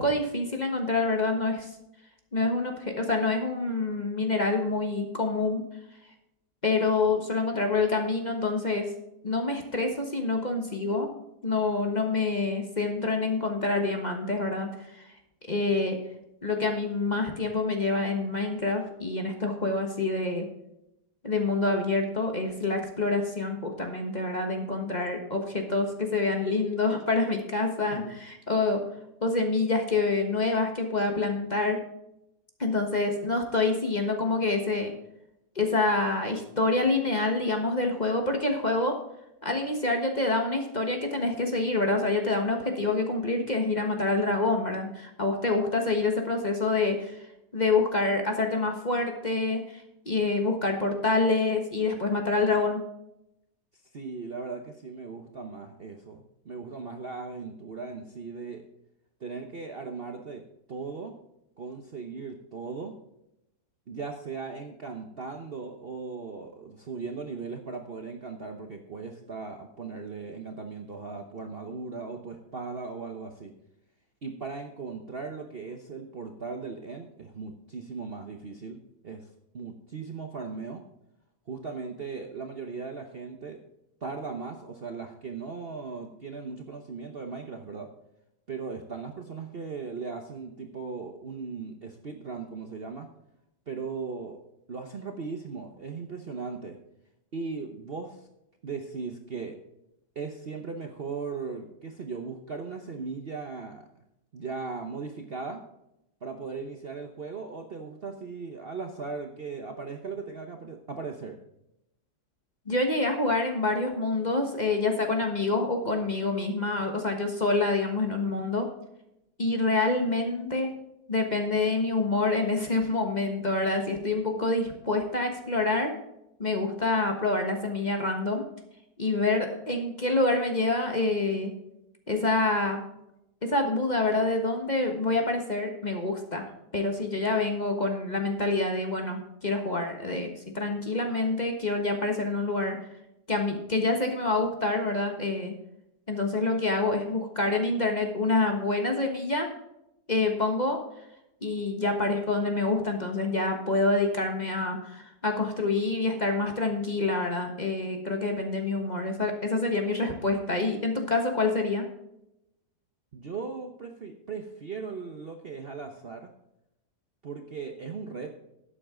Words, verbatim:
poco difícil encontrar, ¿verdad? No es, no es un objeto, o sea, no es un mineral muy común, pero suelo encontrar por el camino, entonces no me estreso si no consigo, no, no me centro en encontrar diamantes, ¿verdad? Eh, lo que a mí más tiempo me lleva en Minecraft y en estos juegos así de, de mundo abierto es la exploración justamente, ¿verdad? De encontrar objetos que se vean lindos para mi casa o, o semillas que, nuevas que pueda plantar. Entonces no estoy siguiendo como que ese, esa historia lineal, digamos, del juego, porque el juego al iniciar ya te da una historia que tenés que seguir, ¿verdad? O sea, ya te da un objetivo que cumplir, que es ir a matar al dragón, ¿verdad? A vos te gusta seguir ese proceso de, de buscar hacerte más fuerte y eh, buscar portales y después matar al dragón. Sí, la verdad que sí me gusta más eso. Me gusta más la aventura en sí de tener que armarte todo, conseguir todo, ya sea encantando o subiendo niveles para poder encantar, porque cuesta ponerle encantamientos a tu armadura o tu espada o algo así. Y para encontrar lo que es el portal del End es muchísimo más difícil, es muchísimo farmeo. Justamente la mayoría de la gente tarda más, o sea, las que no tienen mucho conocimiento de Minecraft, ¿verdad? Pero están las personas que le hacen tipo un speedrun, como se llama, pero lo hacen rapidísimo, es impresionante. Y vos decís que es siempre mejor, qué sé yo, buscar una semilla ya modificada para poder iniciar el juego, o te gusta así al azar que aparezca lo que tenga que apare- aparecer. Yo llegué a jugar en varios mundos, eh, ya sea con amigos o conmigo misma, o sea, yo sola, digamos, en un mundo, y realmente depende de mi humor en ese momento, ¿verdad? Si estoy un poco dispuesta a explorar, me gusta probar la semilla random y ver en qué lugar me lleva eh, esa, esa duda, ¿verdad? De dónde voy a aparecer, me gusta. Pero si yo ya vengo con la mentalidad de, bueno, quiero jugar, de si tranquilamente quiero ya aparecer en un lugar que a mí, que ya sé que me va a gustar, ¿verdad? Eh, entonces lo que hago es buscar en internet una buena semilla, eh, pongo y ya aparezco donde me gusta, entonces ya puedo dedicarme a, a construir y a estar más tranquila, ¿verdad? Eh, creo que depende de mi humor, esa, esa sería mi respuesta. ¿Y en tu caso cuál sería? Yo prefi- prefiero lo que es al azar porque es un red.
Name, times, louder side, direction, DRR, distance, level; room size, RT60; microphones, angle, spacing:
voice 1, 0.0-1.7 2.3-5.6 6.6-8.9 9.2-11.2 11.4-15.1 15.5-16.0 16.4-20.5 21.2-28.8 29.2-31.8 32.6-34.9 35.5-38.9 39.4-47.2 47.5-52.8 112.7-118.7 119.4-120.7 121.1-125.9 126.4-128.5 129.0-131.5 132.1-132.8 133.4-136.5 136.7-142.8 143.3-145.5 146.1-149.5 150.1-150.8 151.4-161.9, left 3 dB, 25° left, 3 dB, 1.3 m, -27 dB
voice 2, 53.9-58.6 59.2-60.4 60.7-61.2 61.6-63.0 63.9-73.5 74.2-79.3 79.5-80.8 81.5-83.6 84.0-87.9 88.5-93.1 93.7-94.4 94.7-96.8 97.3-98.3 98.6-99.6 100.1-104.0 104.3-105.6 106.2-111.4 163.1-166.3 167.2-168.3, right 4 dB, 45° right, 4 dB, 0.9 m, -38 dB
12.0 x 8.8 x 3.7 m, 0.84 s
omnidirectional pair, 1.8 m